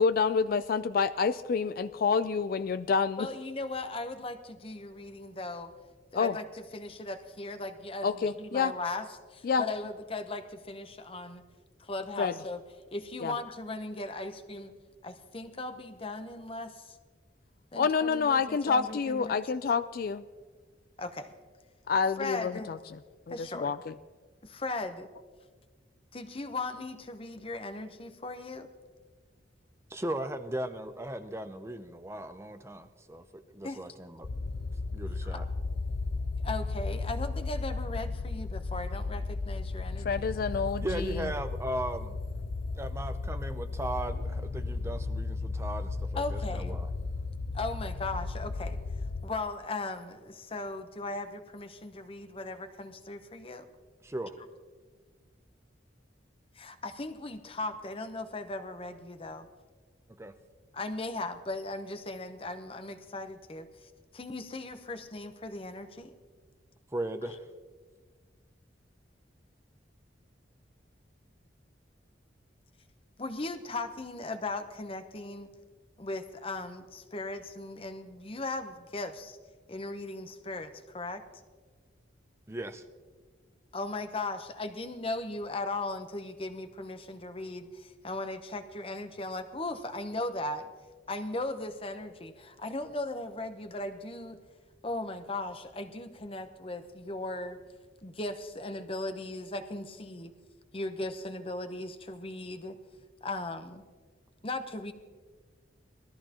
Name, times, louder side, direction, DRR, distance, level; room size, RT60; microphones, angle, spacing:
voice 1, 0.0-3.3 6.1-6.4 8.0-8.7 9.4-9.6 12.2-12.4 13.2-13.3 17.8-20.2 21.9-22.8 23.3-23.9 40.0-41.3, left 5 dB, 50° left, 12 dB, 0.3 m, -28 dB
voice 2, 3.2-5.7 6.1-9.1 9.6-11.4 11.9-12.6 12.9-14.7 15.0-16.7 17.7-19.4 21.0-21.3 22.2-22.7 23.3-23.7 24.5-25.1 26.1-28.7 33.6-33.8 35.3-35.4 36.4-40.3 46.1-46.8 47.5-48.8 49.2-53.6 56.6-59.5 60.7-63.7 64.1-66.1 73.2-75.5 76.0-79.3 79.7-80.7 80.9-81.2 83.7-87.7 88.0-90.6 91.1-94.4 94.8-97.6 98.0-100.3 100.7-102.7 103.2-103.8 104.4-104.9, left 2 dB, 30° left, 8 dB, 0.8 m, -37 dB
voice 3, 29.9-34.3 34.9-35.5 40.8-42.2 42.8-46.9 54.0-54.4 60.2-60.3 66.9-67.5 82.5-82.8, right 1 dB, 15° right, 9 dB, 0.5 m, -37 dB
sound 1, 34.2-49.2, left 3 dB, 90° left, 0.7 m, -34 dB
20.0 x 13.5 x 2.9 m, 1.5 s
head